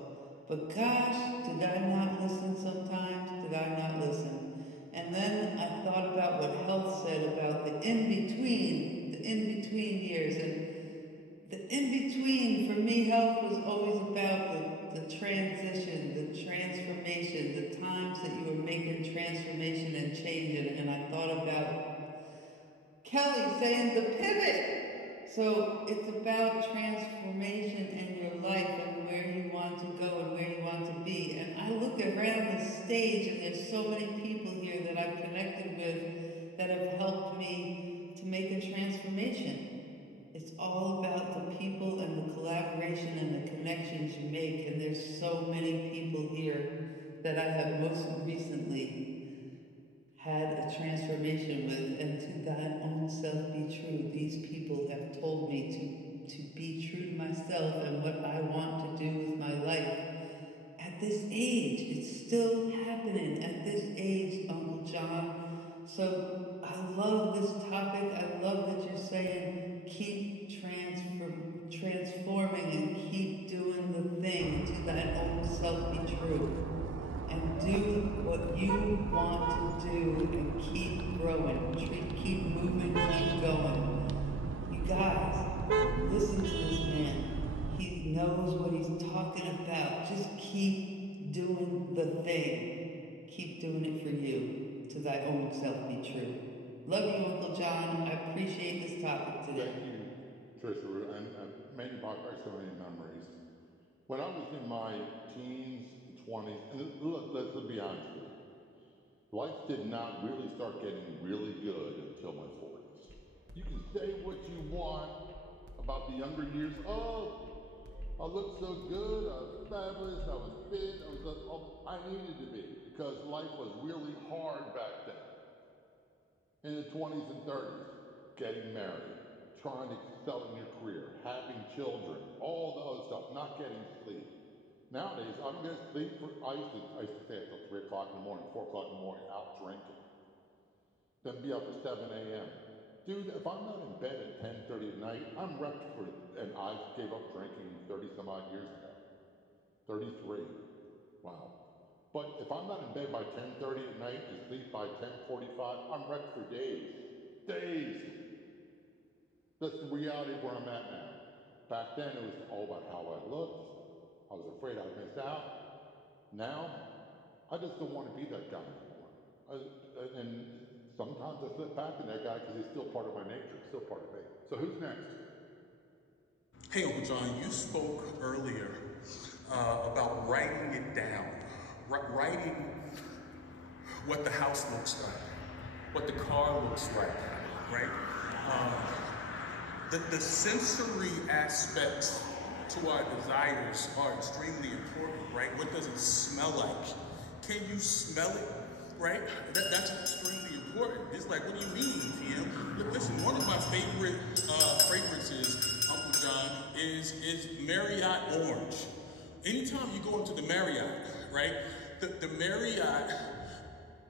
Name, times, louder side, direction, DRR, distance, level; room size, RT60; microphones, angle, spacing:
voice 1, 0.5-4.4 4.9-10.6 11.5-14.6 14.9-21.7 23.0-24.6 25.3-36.3 36.6-37.7 38.2-39.6 40.6-46.6 47.2-48.9 50.2-55.9 56.3-59.9 60.2-60.3 60.8-65.6 65.9-66.2 66.6-69.5 69.9-70.2 70.5-71.4 71.7-76.5 77.3-83.8 84.7-85.4 86.0-87.3 87.7-90.7 91.2-92.7 93.3-94.5 94.9-96.3 96.9-99.7, right 1 dB, 40° right, 0 dB, 1.0 m, -34 dB
sound 1, 74.4-87.8, right 5 dB, 90° right, 0.3 m, -35 dB
voice 2, 99.6-100.2 100.6-103.3 104.1-108.4 109.3-113.1 113.5-115.1 115.8-117.4 118.2-125.2 126.6-127.9 128.4-129.2 129.5-134.3 134.9-139.9 141.2-142.6 143.1-149.0 149.9-150.5 151.2-151.5 152.1-157.0 157.5-158.1 159.6-161.2 161.7-163.7 164.3-165.5 166.3-166.9 167.5-169.1 169.5-175.1, right 1 dB, 10° right, -1 dB, 0.4 m, -42 dB
sound 2, 113.0-121.3, equal, 60° right, 0.9 m, -46 dB
voice 3, 176.5-213.7, left 4 dB, 80° left, 6 dB, 0.6 m, -35 dB
sound 3, 199.5-200.5 201.6-202.2 203.2-203.7 204.4-205.0 205.4-206.4, left 3 dB, 20° left, 1.0 m, -33 dB
12.5 x 4.4 x 4.7 m, 2.7 s
head